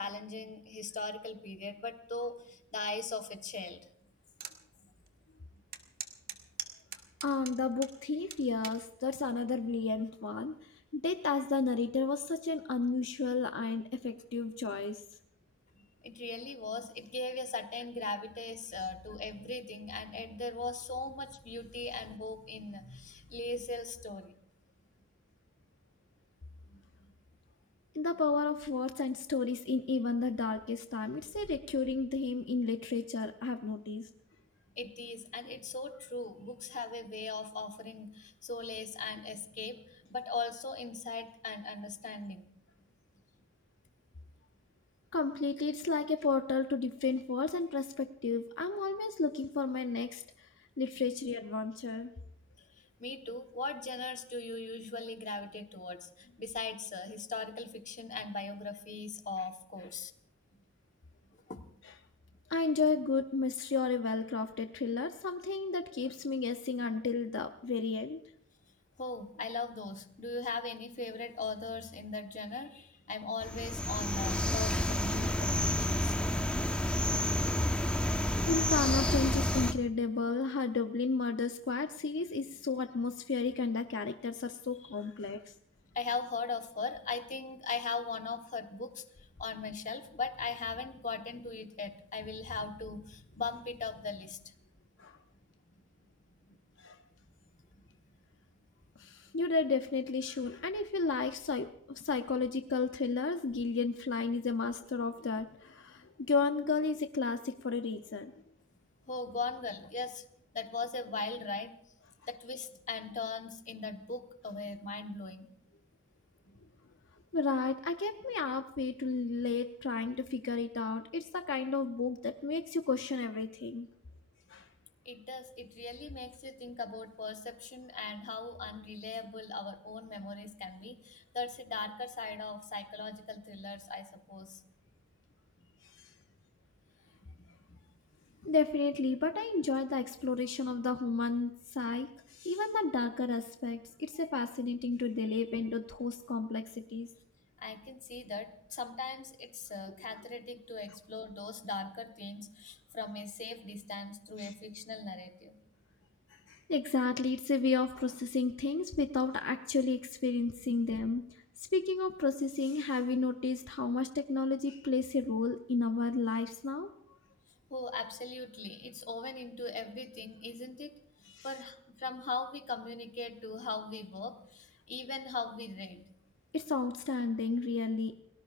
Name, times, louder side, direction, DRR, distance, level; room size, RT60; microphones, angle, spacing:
voice 1, 0.0-3.8 16.0-24.4 26.7-27.1 34.8-42.5 53.0-60.1 61.5-61.6 69.0-76.2 76.7-76.8 85.9-89.0 89.4-94.4 96.5-96.6 97.7-97.9 109.1-110.2 110.5-111.8 112.3-115.5 116.5-116.6 125.0-134.6 137.2-137.3 137.7-137.8 147.6-155.6 167.7-170.9 171.4-176.1, left 3 dB, 40° left, 6 dB, 1.2 m, -39 dB
sound 1, 4.4-4.6 5.1-5.2 5.7-8.0 8.3-8.8 9.5-9.8, right 8 dB, 50° right, 1.6 m, -42 dB
voice 2, 7.2-15.0 27.9-34.1 45.1-50.5 50.8-52.1 61.8-61.9 62.5-68.2 78.5-85.5 95.0-95.2 96.8-97.0 99.0-108.4 117.3-123.9 124.5-124.7 135.9-136.1 138.4-147.1 154.4-154.5 156.3-161.4 161.7-166.9 171.3-171.5 176.5-178.1, left 4 dB, 65° left, 7 dB, 0.7 m, -32 dB
sound 2, 73.4-79.7, left 1 dB, 5° left, 1.1 m, -30 dB
30.0 x 18.5 x 2.5 m, 0.68 s
head